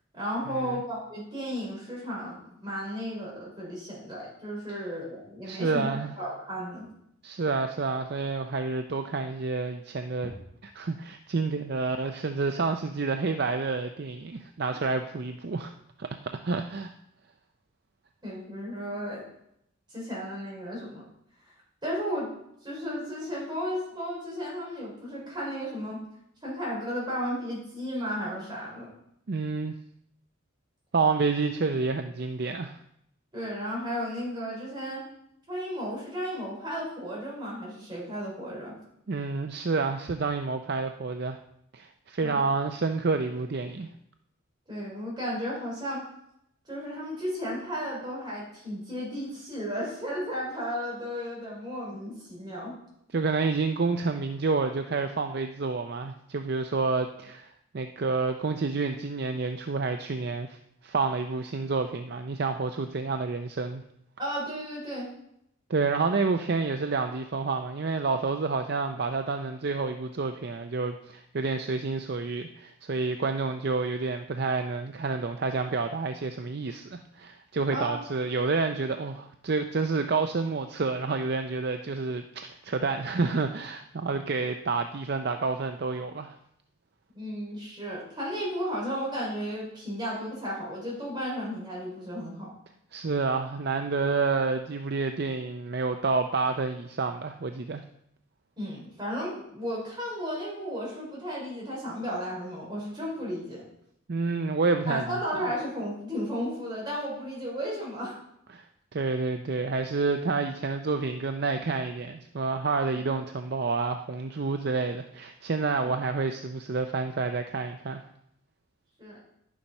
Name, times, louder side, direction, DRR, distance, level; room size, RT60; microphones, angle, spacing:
voice 1, 0.1-6.9 18.2-19.2 19.9-21.0 21.8-22.3 22.6-26.0 26.4-28.9 33.3-35.0 35.5-38.8 42.2-42.4 44.7-46.0 46.6-52.7 64.2-65.1 77.7-78.0 87.1-92.5 98.6-103.6 104.9-108.2 115.8-115.9 119.0-119.2, equal, 20° right, -4 dB, 5.2 m, -34 dB
voice 2, 5.5-6.1 7.2-10.3 10.6-15.7 16.0-16.9 29.3-29.7 30.9-32.8 39.1-41.4 41.7-43.9 53.1-63.8 65.7-86.4 92.9-97.8 104.1-105.2 108.5-108.6 108.9-118.0, right 4 dB, 50° right, 7 dB, 0.5 m, -29 dB
11.0 x 7.2 x 5.4 m, 0.76 s
head